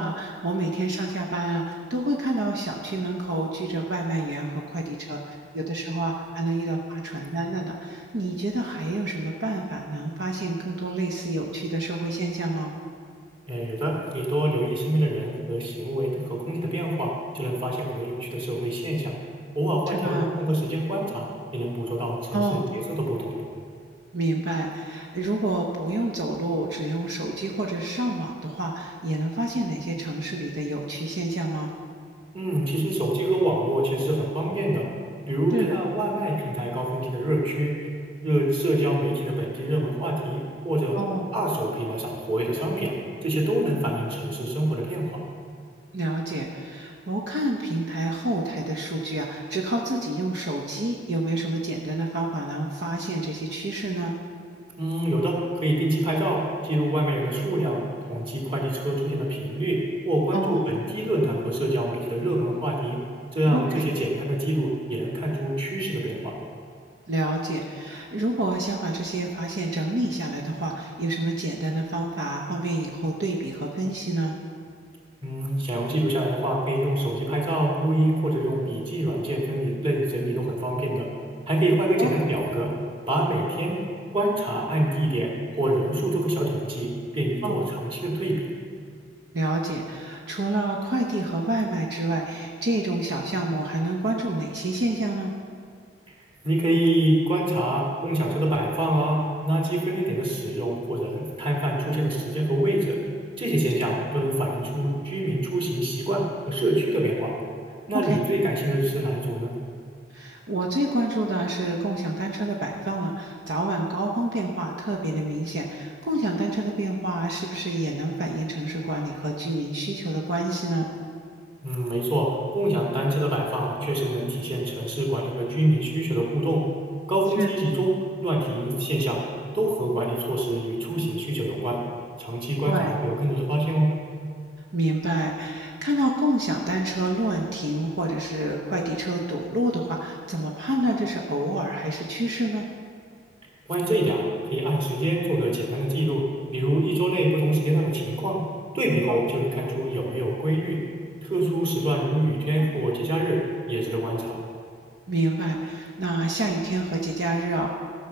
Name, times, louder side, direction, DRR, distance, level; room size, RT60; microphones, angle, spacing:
voice 1, 0.0-12.7 19.9-20.3 22.3-22.6 24.1-31.7 35.5-35.8 40.9-41.3 45.9-54.1 60.3-60.6 63.5-63.8 67.1-74.3 82.0-82.1 87.4-87.7 89.3-95.3 103.8-104.0 108.0-108.2 110.1-120.9 127.4-127.5 132.6-132.9 134.7-142.6 149.1-149.2 155.1-157.7, right 1 dB, 65° right, 0 dB, 0.9 m, -28 dB
voice 2, 13.5-19.2 19.5-21.2 21.5-23.5 32.3-34.8 35.3-37.7 38.2-41.0 41.3-42.9 43.2-45.2 54.8-63.0 63.3-66.4 75.2-81.1 81.5-82.7 83.1-83.8 84.1-88.4 96.1-96.2 96.4-103.0 103.4-107.3 107.9-109.5 121.6-126.6 127.1-127.9 128.2-129.2 129.5-131.8 132.2-133.9 143.7-146.2 146.5-148.4 148.7-150.8 151.2-153.4 153.7-154.4, right 1 dB, 30° right, -3 dB, 2.2 m, -25 dB
14.5 x 5.7 x 6.9 m, 2.1 s
head